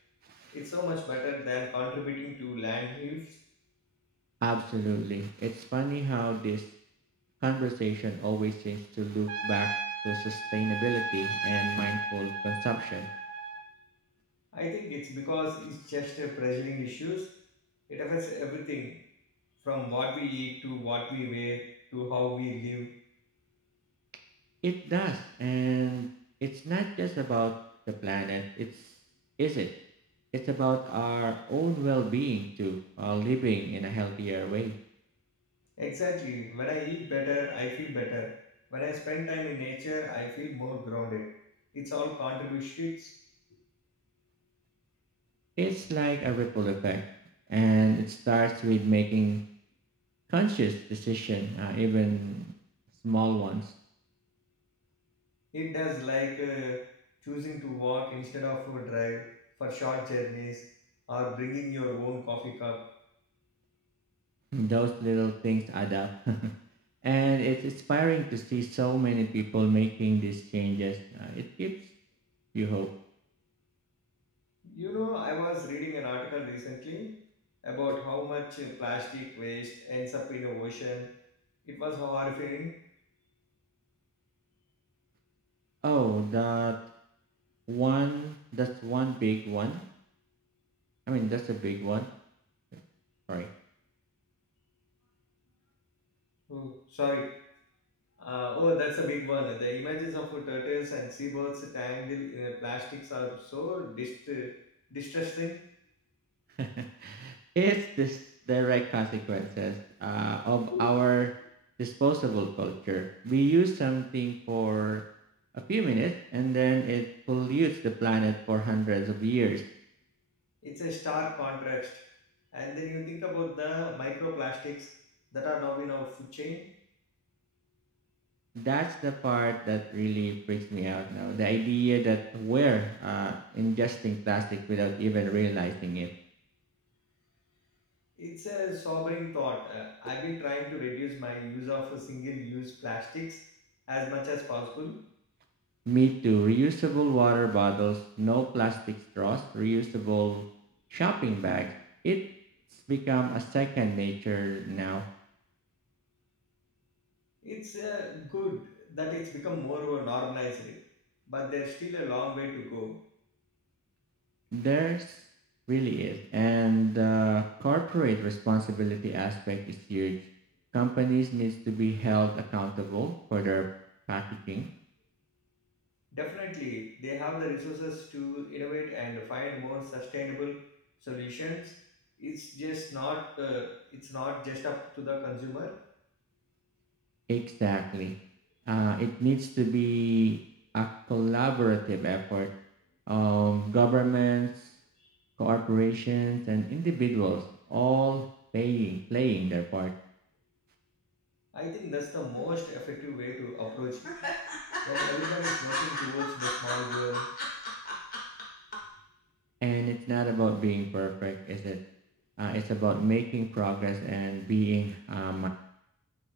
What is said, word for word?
It's so much better than contributing to landfills. Absolutely. It's funny how this conversation always seems to loop back to sustainability and mindful consumption. I think it's because it's just a pressuring issues. It affects everything from what we eat to what we wear to how we live. It does, and it's not just about the planet. It's is it? It's about our own well-being too, uh, living in a healthier way. Exactly. When I eat better, I feel better. When I spend time in nature, I feel more grounded. It's all contributions. It's like a ripple effect, and it starts with making conscious decision, uh, even small ones. It does like uh, choosing to walk instead of a drive for short journeys or bringing your own coffee cup. Those little things add up. And it's inspiring to see so many people making these changes. Uh, it gives you hope. You know, I was reading an article recently about how much uh, plastic waste ends up in the ocean. It was horrifying. Oh, that one, that's one big one. I mean, that's a big one. Sorry. Oh, sorry. Uh, oh, that's a big one. The images of turtles and seabirds tangled in plastics are so dist- distressing. It's this direct consequences uh, of our disposable culture. We use something for a few minutes and then it pollutes the planet for hundreds of years. It's a stark contrast. And then you think about the microplastics that are now in our food chain. That's the part that really freaks me out now. The idea that we're uh, ingesting plastic without even realizing it. It's a sobering thought. Uh, I've been trying to reduce my use of single-use plastics as much as possible. Me too. Reusable water bottles, no plastic straws, reusable shopping bags. It's become a second nature now. It's uh, good that it's become more normalized, but there's still a long way to go. There's really is. And the corporate responsibility aspect is huge. Companies needs to be held accountable for their packaging. Definitely, they have the resources to innovate and find more sustainable solutions. It's just not. Uh, it's not just up to the consumer. Exactly. Uh, it needs to be a collaborative effort of governments, corporations, and individuals all paying, playing their part. I think that's the most effective way to approach it. When everyone is working towards the small goal, And it's not about being perfect, is it? Uh, it's about making progress and being um,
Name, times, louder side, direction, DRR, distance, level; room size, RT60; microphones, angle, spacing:
voice 1, 0.5-3.2 14.5-17.3 17.9-19.0 19.6-21.7 21.9-22.9 35.8-38.3 38.7-41.3 41.7-43.1 55.5-56.8 57.2-59.3 59.6-60.6 61.1-62.8 74.6-77.2 77.6-81.1 81.7-82.7 96.5-97.3 98.2-104.5 104.9-105.6 110.7-110.9 120.6-121.9 122.5-124.9 125.3-126.6 138.2-143.4 143.9-145.0 157.4-160.8 161.3-163.0 176.1-180.6 181.1-181.7 182.2-185.7 201.5-204.0 204.8-207.3, left 3 dB, 85° left, 1 dB, 0.8 m, -34 dB
voice 2, 4.4-6.6 7.4-9.7 10.0-13.1 24.6-26.1 26.4-27.5 28.0-28.7 29.4-29.7 30.5-34.7 45.6-47.0 47.5-49.4 50.3-52.5 53.0-53.6 64.5-66.5 67.0-71.7 72.5-72.9 85.8-86.8 87.7-89.9 91.1-92.1 92.7-92.8 93.3-93.5 106.6-108.2 108.5-111.3 111.8-115.0 115.7-119.6 128.5-136.1 145.9-148.8 149.2-150.4 150.9-151.7 152.0-152.2 152.9-155.0 164.5-165.0 165.7-170.2 170.7-173.7 174.1-174.7 187.3-188.1 188.7-190.4 190.7-192.5 193.1-194.5 195.4-197.4 197.7-198.3 198.5-199.9 209.6-211.8 212.4-215.5, right 4 dB, 45° right, 6 dB, 0.3 m, -28 dB
Trumpet, 9.3-13.6, right 3 dB, 90° right, 0.7 m, -34 dB
sound 1, 202.4-203.0 203.3-203.4 203.7-203.8 204.0-208.4 208.7-208.8, left 1 dB, 40° left, 0.9 m, -33 dB
3.9 x 2.8 x 3.2 m, 0.71 s
head